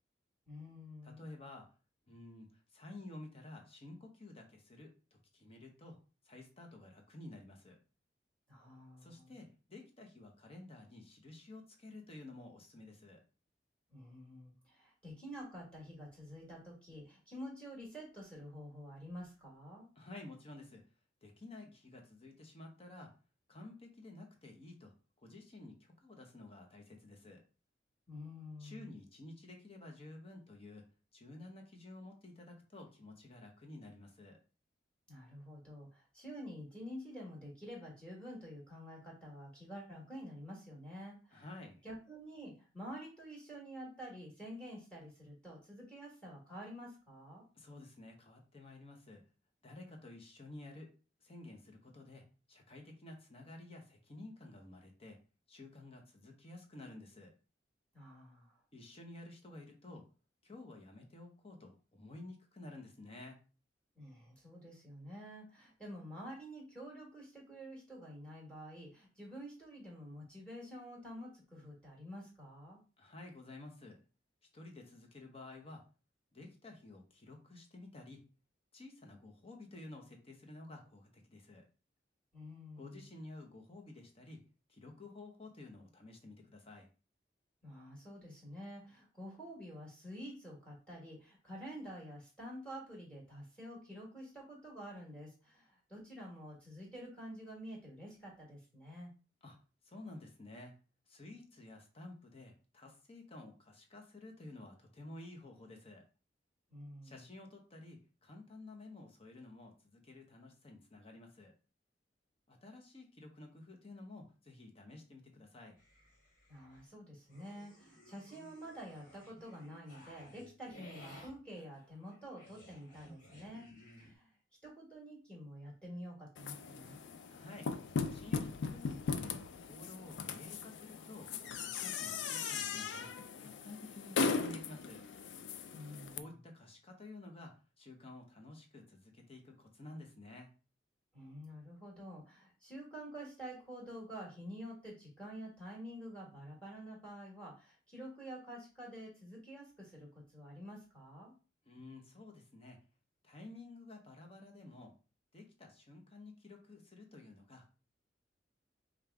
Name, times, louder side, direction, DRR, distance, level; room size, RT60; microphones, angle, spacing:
voice 1, 0.5-1.3 8.5-9.3 13.9-19.9 28.1-28.9 35.1-41.5 41.8-47.4 57.9-58.6 64.0-72.8 82.3-83.1 87.6-99.1 106.7-107.3 116.5-123.7 124.0-124.4 124.6-127.0 135.7-136.4 141.1-151.3, equal, 5° left, -3 dB, 1.7 m, -49 dB
voice 2, 1.0-1.7 2.1-6.0 6.2-7.8 9.0-13.2 20.0-20.8 21.2-23.1 23.5-24.9 25.2-27.4 28.6-30.9 31.1-34.4 41.3-41.8 47.5-49.2 49.6-50.9 51.2-55.2 55.5-57.3 58.7-60.1 60.4-63.4 73.0-74.0 74.5-75.8 76.3-78.3 78.7-81.7 82.8-84.4 84.7-86.9 99.4-99.6 99.8-100.7 101.1-106.0 107.0-111.5 112.5-115.8 127.3-127.7 128.0-131.3 131.6-135.0 136.1-140.5 151.7-152.8 153.2-154.9 155.3-157.7, left 2 dB, 35° left, 2 dB, 1.0 m, -52 dB
sound 1, 115.8-116.8 117.3-124.1, equal, 50° left, 1.4 m, -57 dB
sound 2, 126.4-136.2, left 5 dB, 85° left, 0.4 m, -38 dB
5.2 x 2.5 x 3.5 m, 0.34 s
head